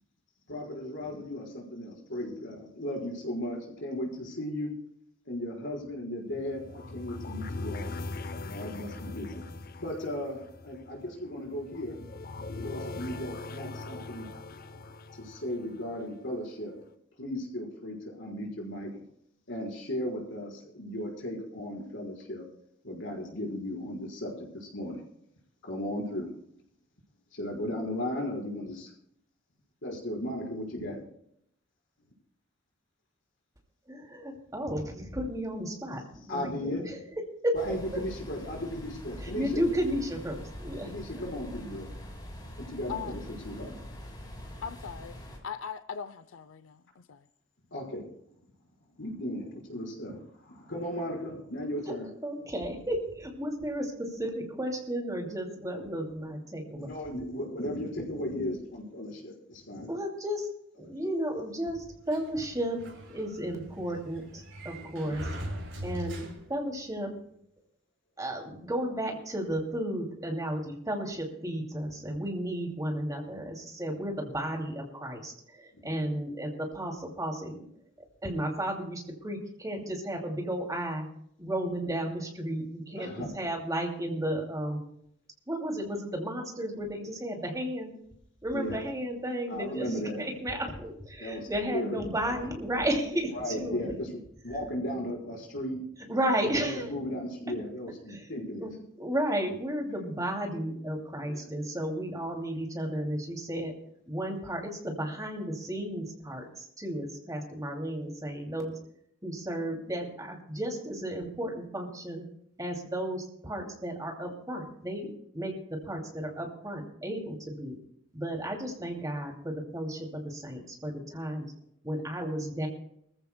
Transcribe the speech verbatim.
Prophetess Rosa, you are something else. Praise God. Love you so much. I can't wait to see you and your husband and your dad. I can't wait to meet you all. I must be busy. But uh, I, I guess we're going to go here. We don't have something to say regarding fellowship. Please feel free to unmute your mic and share with us your take on fellowship, what God has given you on this subject this morning. Come on through. Should I go down the line, or you want to just, let's do it. Monica, what you got? Oh, you put me on the spot. I did. Well, I do Kanisha first. I'll do Kanisha first. Kanisha. You do Kanisha first. Yeah. Kanisha, come on through. What you got? Um, what you got? I'm sorry. I, I, I don't have time right now. I'm sorry. Okay. You can. What's your stuff? Come on, Monica. Now your turn. Okay. Was there a specific question, or just what was my takeaway? No, whatever your takeaway is on fellowship, it's fine. Well, just, you know, just fellowship is important, of course. And fellowship, uh, going back to the food analogy, fellowship feeds us, and we need one another. As I said, we're the body of Christ. And, and the Apostle Paul said, and my father used to preach, you can't just have a big old eye rolling down the street. You can't just have, like in the, um, what was it? Was it the Monsters where they just had the hand? Remember yeah. the hand thing that just that. came out? That, that had no body, right? Right, yeah, just walking down a, a street. Right. Moving down the street, yeah, that was ridiculous. Right, we're the body of Christ, and so we all need each other, and as you said, one part, it's the behind the scenes parts too, as Pastor Marlene was saying, those who serve that are just as an important function as those parts that are up front. They make the parts that are up front able to be. But I just thank God for the fellowship of the saints, for the times when I was down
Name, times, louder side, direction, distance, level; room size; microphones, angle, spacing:
voice 1, 0.5-4.7 5.3-7.9 8.5-9.4 9.8-12.0 12.5-14.3 15.1-16.8 17.2-19.0 19.5-22.4 22.8-25.0 25.6-26.3 27.3-28.9 29.8-31.0 36.3-36.8 37.5-39.7 40.9-41.9 42.6-43.8 47.7-48.1 49.0-52.1 56.8-59.9 60.8-60.9 65.0-65.2 75.7-76.1 82.9-83.3 88.5-88.8 89.5-90.2 91.2-92.0 93.3-95.9 96.4-98.7 101.2-101.4, left 1 dB, 65° left, 4.4 m, -36 dB
sound 1, 6.3-16.4, left 2 dB, 50° left, 0.7 m, -41 dB
voice 2, 33.9-37.0 37.4-37.6 37.9-38.0 39.2-41.0 52.2-57.0 59.9-60.5 60.8-62.8 63.1-65.3 65.8-67.1 68.2-77.6 78.2-81.1 81.4-84.8 85.5-87.9 88.4-93.9 94.5-94.6 96.1-96.9 98.1-98.3 98.6-98.7 99.0-103.7 104.1-108.7 109.2-112.2 112.6-115.6 115.8-117.8 118.1-121.5 121.8-122.7, right 1 dB, 20° right, 2.5 m, -33 dB
sound 2, 37.5-45.4, equal, 20° left, 3.3 m, -43 dB
voice 3, 44.6-47.2, left 7 dB, 85° left, 0.6 m, -40 dB
Sliding door, 62.1-66.7, equal, 70° right, 6.4 m, -41 dB
24.0 x 14.5 x 2.2 m
head